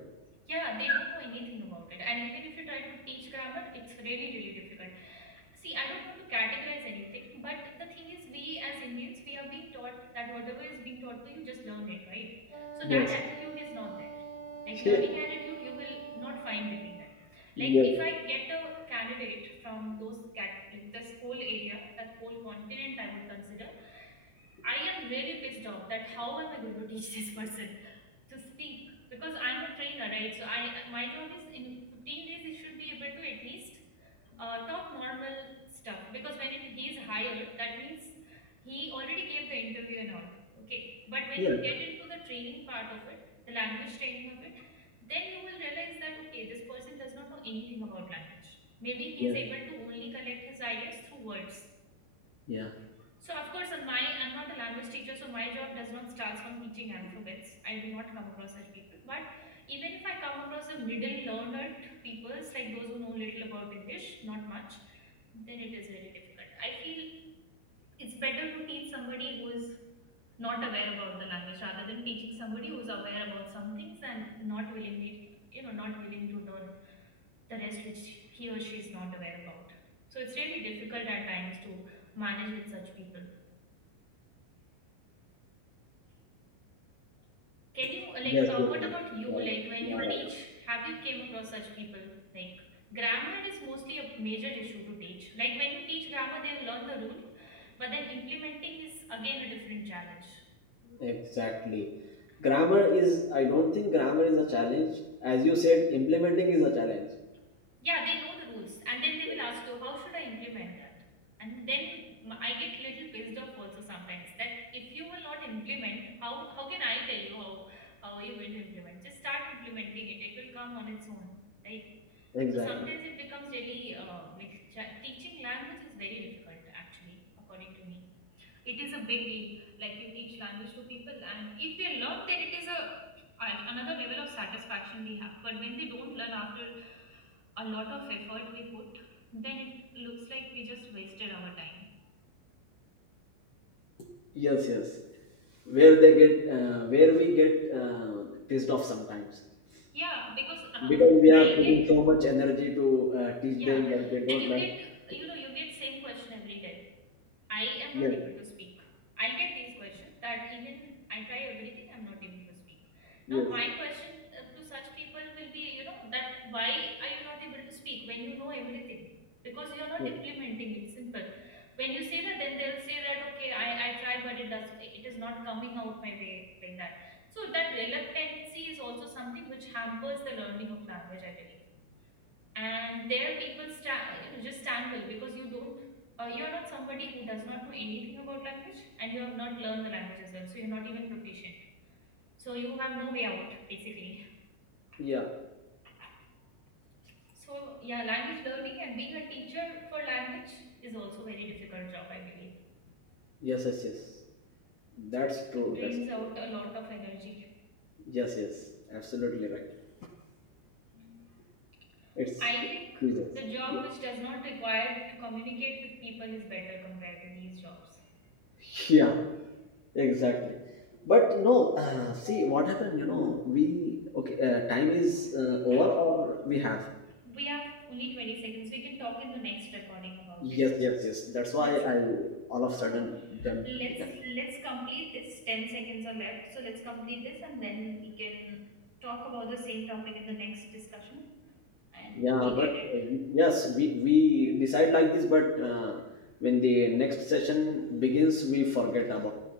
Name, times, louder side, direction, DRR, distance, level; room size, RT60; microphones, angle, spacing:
voice 1, 0.5-14.1 14.6-28.0 28.3-33.7 34.0-34.1 34.4-35.5 35.8-38.0 38.2-43.2 43.5-51.6 53.2-67.1 68.0-69.8 70.4-75.2 75.5-77.0 77.5-79.8 80.1-83.3 87.7-92.6 92.9-100.4 107.8-110.9 111.4-121.4 121.6-122.2 122.5-127.2 127.5-128.1 128.4-133.0 133.4-137.3 137.6-141.9 149.9-151.0 151.3-151.8 153.5-156.9 157.5-158.9 159.2-169.1 169.4-181.6 182.5-185.9 186.2-191.6 192.4-194.3 194.9-195.0 196.0-196.1 197.4-202.6 205.6-207.5 212.4-213.0 213.3-218.1 218.7-218.8 225.7-225.9 227.2-230.6 231.6-232.0 232.8-238.6 239.0-241.3 241.9-242.9, equal, 30° right, -1 dB, 5.9 m, -39 dB
Wind instrument woodwind instrument, 12.5-17.1, right 6 dB, 5° left, 4.5 m, -44 dB
voice 2, 17.6-17.9 41.4-41.6 49.2-49.4 52.5-52.7 88.3-88.9 89.3-89.5 89.8-90.2 101.0-101.9 102.4-107.0 122.3-122.9 144.0-144.1 144.3-144.9 145.7-149.4 150.8-154.6 157.9-158.1 163.3-163.5 170.0-170.1 195.0-195.3 203.4-204.1 205.0-205.9 208.1-208.5 208.9-209.6 212.2-212.4 213.0-213.3 213.7-213.8 218.6-219.2 219.9-220.6 221.0-226.9 230.4-233.7 234.0-234.3 242.1-246.0 246.4-249.3, left 2 dB, 80° left, 2 dB, 1.4 m, -26 dB
28.5 x 27.0 x 4.1 m, 1.1 s
omnidirectional pair, 5.8 m